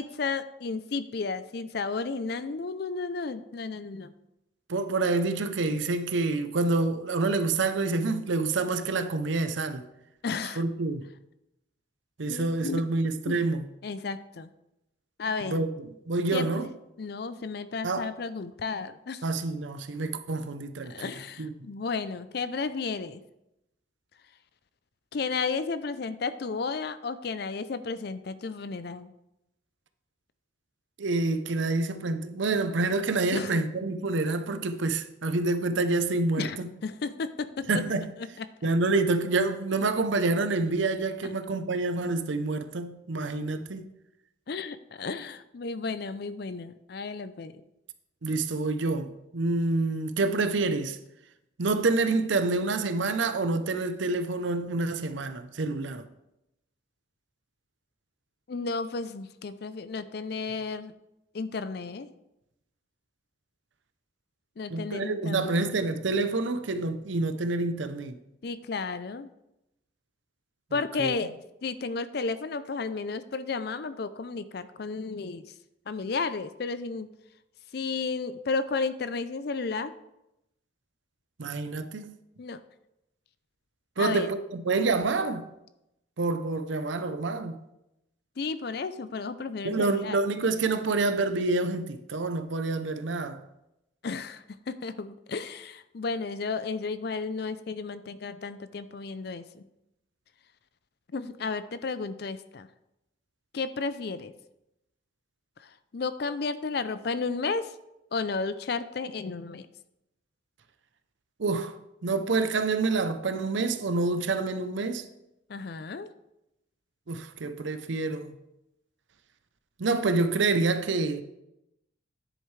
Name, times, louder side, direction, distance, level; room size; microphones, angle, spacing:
voice 1, 0.0-4.1 10.2-10.6 12.3-12.8 13.3-13.4 13.8-14.5 15.2-15.6 16.3-16.7 17.0-19.2 20.9-23.2 25.1-29.1 33.3-33.7 36.4-36.6 36.8-37.8 38.2-38.5 44.5-47.6 58.5-60.9 61.3-62.1 64.6-65.7 68.4-69.3 70.7-71.3 71.6-75.4 75.9-77.1 77.7-79.9 82.4-82.6 84.0-84.3 88.4-90.2 94.0-99.6 101.1-102.7 103.5-104.3 105.6-107.7 108.1-109.7 115.5-116.1, left 4 dB, 55° left, 0.4 m, -33 dB
voice 2, 4.7-9.8 10.6-11.1 12.2-13.6 15.4-16.7 17.8-18.1 19.2-21.5 31.0-36.7 37.7-38.1 38.6-43.9 48.2-51.0 51.6-56.0 64.7-68.2 70.7-71.1 81.4-82.1 84.0-85.4 86.2-87.5 89.6-93.4 111.4-111.7 112.0-115.0 117.1-118.3 119.8-121.2, right 3 dB, 70° right, 0.7 m, -27 dB
10.0 x 8.0 x 3.2 m
head